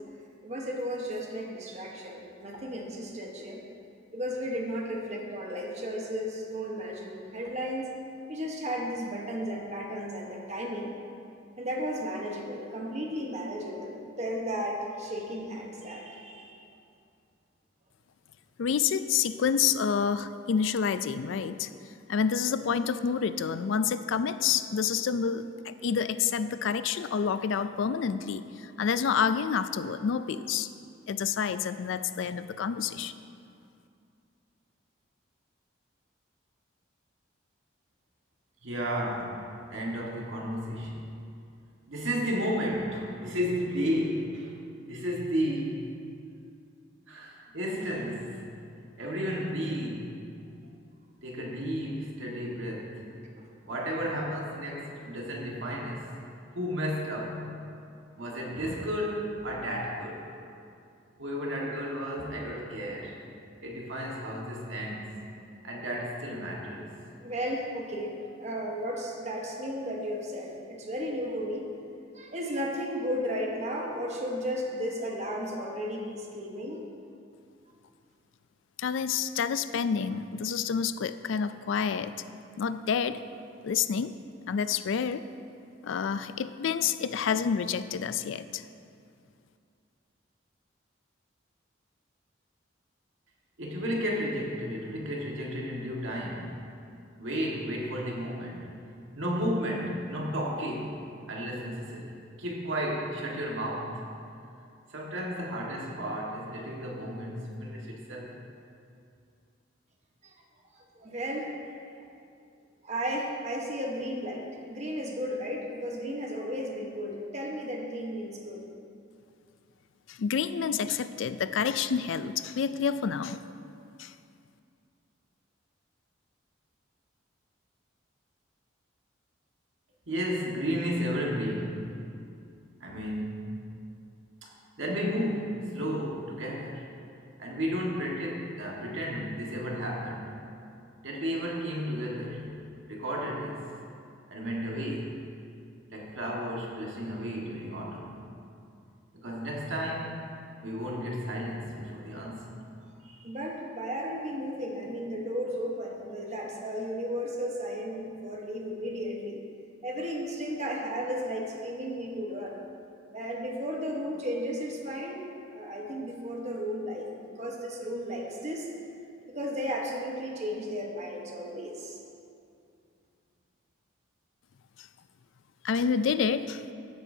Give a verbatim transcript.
because it was just like distraction, nothing existential. Because we did not reflect on life choices, no imagined headlines, we just had these buttons and patterns and the timing, and that was manageable, completely manageable, till that shaking hand snapped. Reset sequence uh, initializing, right? I mean, this is the point of no return. Once it commits, the system will either accept the correction or lock it out permanently. And there's no arguing afterward, no appeals. It decides, and that's the end of the conversation. Yeah, end of the conversation. This is the moment. This is the day. This is the instance. Everyone breathe. Take a deep, steady breath. Whatever happens next doesn't define us. Who messed up? Was it this girl or that girl? Whoever that girl was, I don't care. It defines how this ends, and that still matters. Well, okay, uh, what's that's new that you have said? It's very new to me. Is nothing good right now, or should just this alarms already be screaming? Now then, status pending. The system is qui- kind of quiet, not dead, listening, and that's rare. Uh, it means it hasn't rejected us yet. It will get rejected. It will get rejected in due time. Wait, wait for the moment. No movement, no talking unless necessary. Keep quiet, shut your mouth. Sometimes the hardest part is letting the moment finish itself. Well, I I see a green light. Green is good, right? Because green has always been good. Tell me that green means good. Green means accepted, the correction held. We are clear for now. Yes, green is evergreen. I mean, then we move slow together, and we don't pretend, uh, pretend this ever happened. That we ever came together, recorded this, and went away like flowers blushing away during autumn. Because next time we won't get silence before the answer. But why aren't we moving? I mean, the door's open. Well, that's a universal sign for leave immediately. Every instinct I have is like screaming me to run. And before the room changes its mind, uh, I think before the room like because this room likes this, because they absolutely change their minds always. I mean, we did it.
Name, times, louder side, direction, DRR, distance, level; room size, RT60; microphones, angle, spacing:
voice 1, 0.4-3.6 4.1-7.9 8.3-10.9 11.6-16.6 47.8-47.9 53.4-53.5 67.2-71.6 72.1-76.8 110.7-111.8 112.8-118.6 153.0-159.4 159.8-162.6 163.1-168.7 169.3-172.0, equal, 35° right, 0 dB, 1.1 m, -34 dB
voice 2, 18.6-21.7 22.1-30.7 31.1-33.1 78.8-82.1 82.6-83.2 83.6-84.2 84.5-85.3 85.8-88.6 120.1-123.4 124.0-124.1 175.6-176.6, left 7 dB, 80° left, 13 dB, 0.4 m, -28 dB
voice 3, 38.6-41.1 41.9-44.5 44.8-45.8 47.1-48.4 49.0-50.2 51.2-53.0 53.6-56.1 56.5-57.4 58.2-60.3 61.2-63.2 63.6-65.2 65.6-66.9 93.6-96.6 97.2-98.8 99.1-101.0 101.3-104.0 104.9-108.3 130.1-132.0 132.8-133.6 134.4-134.5 134.8-136.9 137.4-140.3 141.0-142.6 142.9-143.6 144.3-145.2 145.9-148.2 149.1-150.2 150.6-152.5, equal, 80° right, -2 dB, 1.6 m, -33 dB
14.5 x 8.3 x 2.7 m, 2.5 s
head